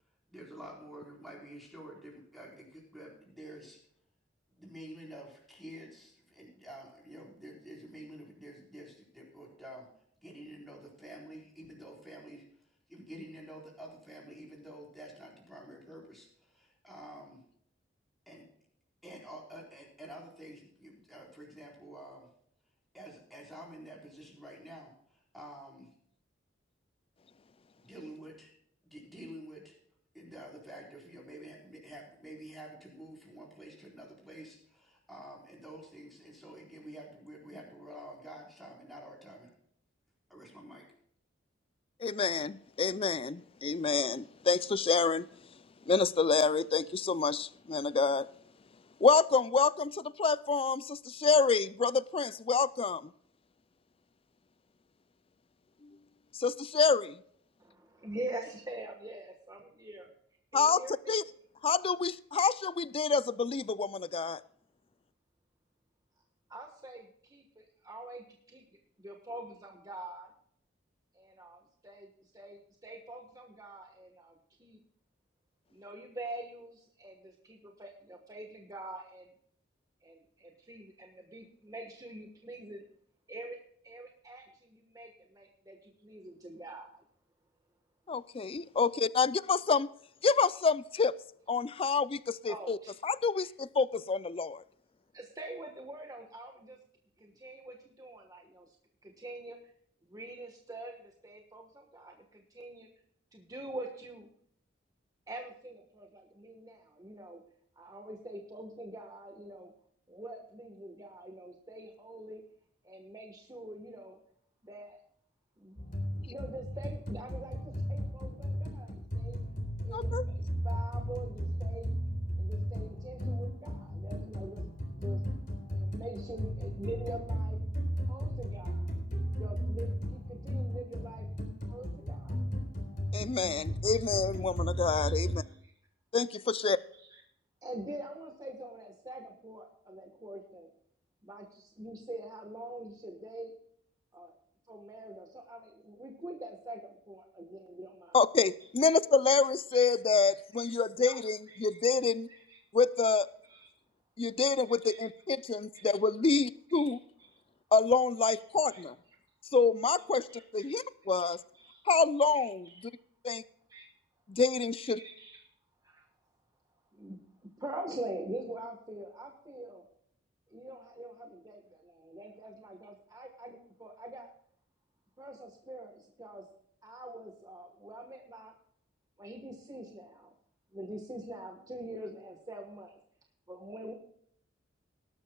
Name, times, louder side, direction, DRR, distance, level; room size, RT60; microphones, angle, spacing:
voice 1, 0.3-3.8 4.6-9.9 10.2-12.4 12.9-17.4 18.3-18.5 19.0-22.3 22.9-25.9 27.8-28.5 28.9-29.8 30.1-39.5 40.3-40.9, right 1 dB, ahead, -4 dB, 4.1 m, -49 dB
voice 2, 42.0-45.3 45.9-48.3 49.0-53.1 55.8-55.9 56.3-57.2 60.5-60.8 61.1-61.2 61.6-64.4 88.1-89.9 90.2-91.1 91.5-92.8 93.0-94.6 119.9-120.2 133.1-135.4 136.1-136.8 148.1-152.3 152.7-153.3 154.2-157.0 157.7-159.0 159.5-160.3 160.5-161.4 161.8-162.7 163.2-163.4 164.3-165.0, left 4 dB, 30° left, 19 dB, 0.4 m, -28 dB
voice 3, 57.6-60.1 60.5-61.2 62.0-62.1 66.5-70.3 71.1-74.8 75.7-79.3 80.0-82.9 83.3-83.6 83.8-87.0 92.5-92.9 93.3-93.5 95.1-96.8 97.2-98.8 99.0-99.6 100.1-102.9 103.3-104.3 105.3-107.4 107.8-109.7 110.1-112.4 112.8-114.2 114.6-115.0 115.6-115.8 116.1-119.4 119.8-122.0 122.4-124.6 124.9-125.2 125.7-127.6 128.1-128.9 129.4-131.3 131.7-132.5 133.6-134.1 135.4-135.7 136.6-137.2 137.6-140.7 141.2-143.5 144.1-144.4 144.7-148.3 148.6-149.0 149.3-149.4 149.7-152.6 153.4-153.7 154.6-155.1 155.5-155.8 156.3-157.3 158.4-158.9 160.2-160.8 161.1-161.3 161.5-161.8 162.3-162.8 163.7-163.9 164.8-165.4 165.8-166.1 166.9-169.9 170.5-174.3 175.2-176.5 176.8-178.5 179.2-180.3 180.7-183.0 183.5-183.9, right 1 dB, 20° right, 2 dB, 1.3 m, -45 dB
sound 1, 115.8-135.4, equal, 50° left, 3.8 m, -35 dB
19.0 x 12.5 x 2.3 m, 0.65 s
head